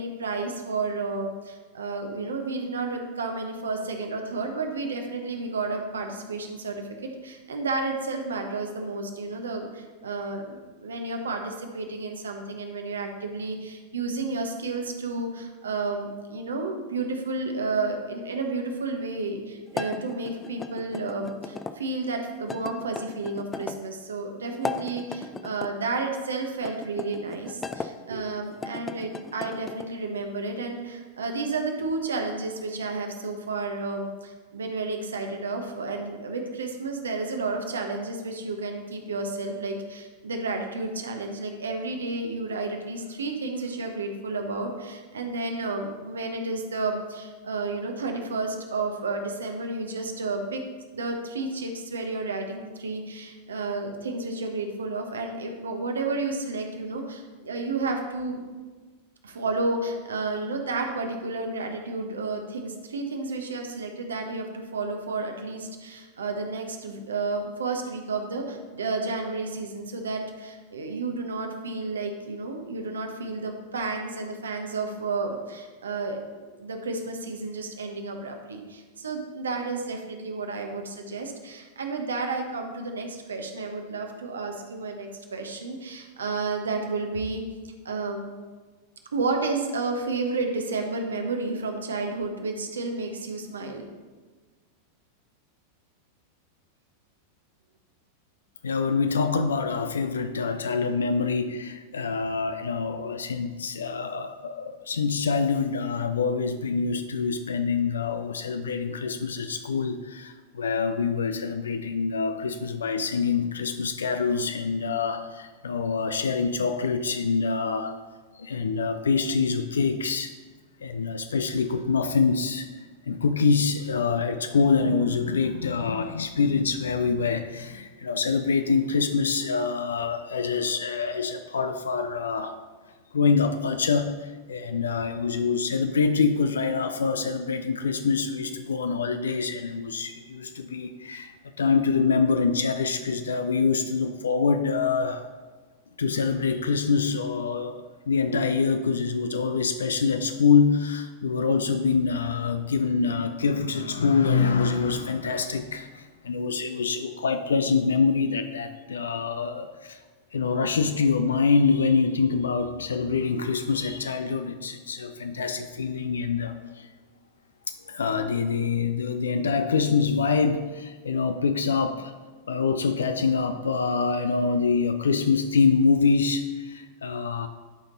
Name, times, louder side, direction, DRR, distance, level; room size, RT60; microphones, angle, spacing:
voice 1, 0.0-50.6 50.9-58.4 59.2-87.4 87.8-88.3 89.1-93.9, right 3 dB, 70° right, 4 dB, 1.1 m, -31 dB
sound 1, 19.7-21.7 22.5-23.8 24.5-25.7 26.6-27.9 28.5-29.9, left 4 dB, 15° left, 0.5 m, -36 dB
voice 2, 98.6-118.0 118.4-120.3 120.8-122.7 123.1-132.6 133.1-145.3 146.0-160.0 160.3-166.9 167.7-172.1 172.5-177.5, left 5 dB, 70° left, 9 dB, 0.4 m, -25 dB
11.5 x 5.2 x 4.0 m, 1.4 s
figure-of-eight pair, 90°, 0 cm